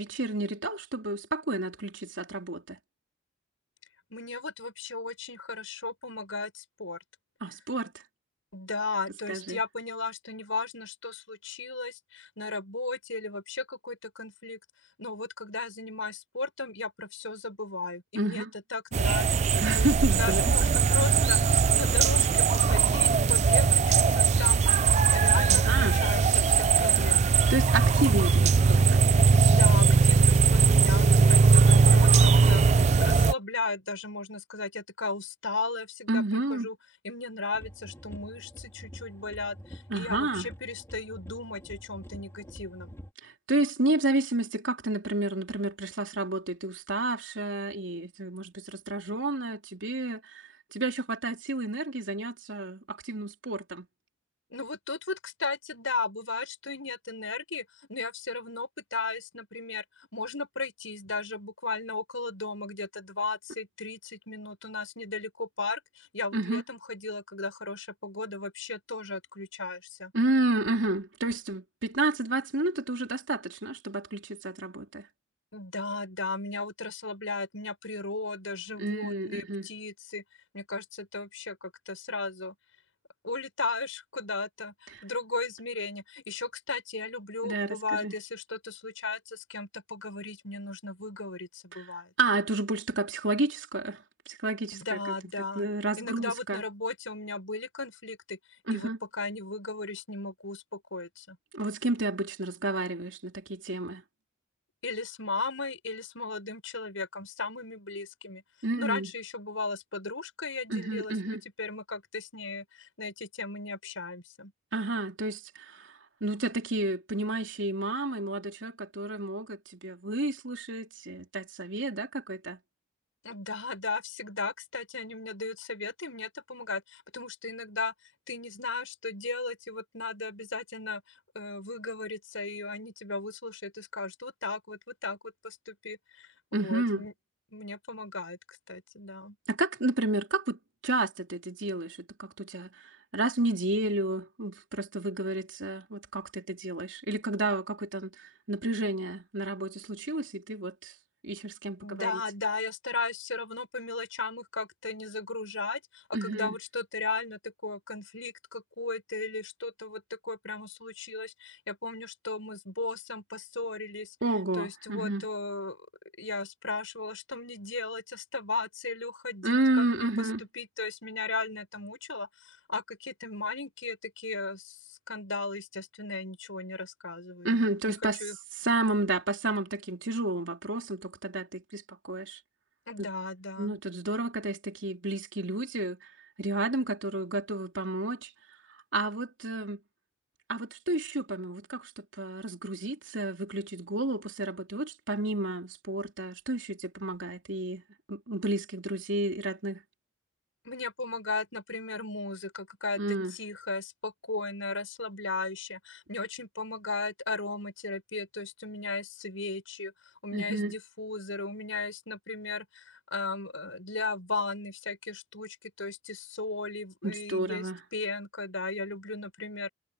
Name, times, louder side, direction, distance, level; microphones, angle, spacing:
voice 1, 0.0-2.8 7.4-7.9 9.3-9.6 18.1-18.5 19.6-20.5 25.5-26.0 27.5-29.1 36.1-36.7 39.9-40.5 43.2-53.9 66.3-66.6 70.1-75.1 78.8-79.7 84.9-85.0 87.4-88.1 91.7-91.8 92.2-95.0 95.5-96.6 98.7-99.0 101.5-104.0 108.6-109.1 110.7-111.4 114.7-115.9 116.2-122.6 136.5-137.0 139.5-140.6 140.8-142.7 143.1-148.1 148.5-150.9 151.2-152.2 156.1-156.6 164.2-165.3 169.4-170.4 177.4-178.2 178.6-182.4 183.0-183.1 183.6-186.0 186.4-188.3 188.9-189.8 190.5-197.8 198.1-199.8 203.0-203.3 210.3-210.7 217.0-217.8, right 2 dB, 70° right, 3.4 m, -31 dB
voice 2, 4.1-7.0 8.5-14.6 15.0-18.4 18.7-19.9 20.2-24.6 25.1-27.3 29.4-32.6 33.0-36.8 37.0-42.9 54.5-59.8 60.1-70.1 75.5-80.2 80.5-82.5 83.2-92.1 94.7-95.7 96.0-98.4 98.7-101.4 104.8-108.4 108.8-114.5 123.2-127.9 128.3-131.0 131.3-135.2 135.4-137.1 137.5-138.4 138.7-139.4 151.8-164.1 164.6-165.8 166.2-177.6 177.9-178.0 178.2-178.4 182.9-183.8 200.6-209.9 210.2-219.7, left 3 dB, 80° left, 6.8 m, -36 dB
sound 1, 18.9-33.3, right 5 dB, 35° right, 0.3 m, -20 dB
sound 2, 37.5-43.1, equal, 15° left, 3.2 m, -47 dB
head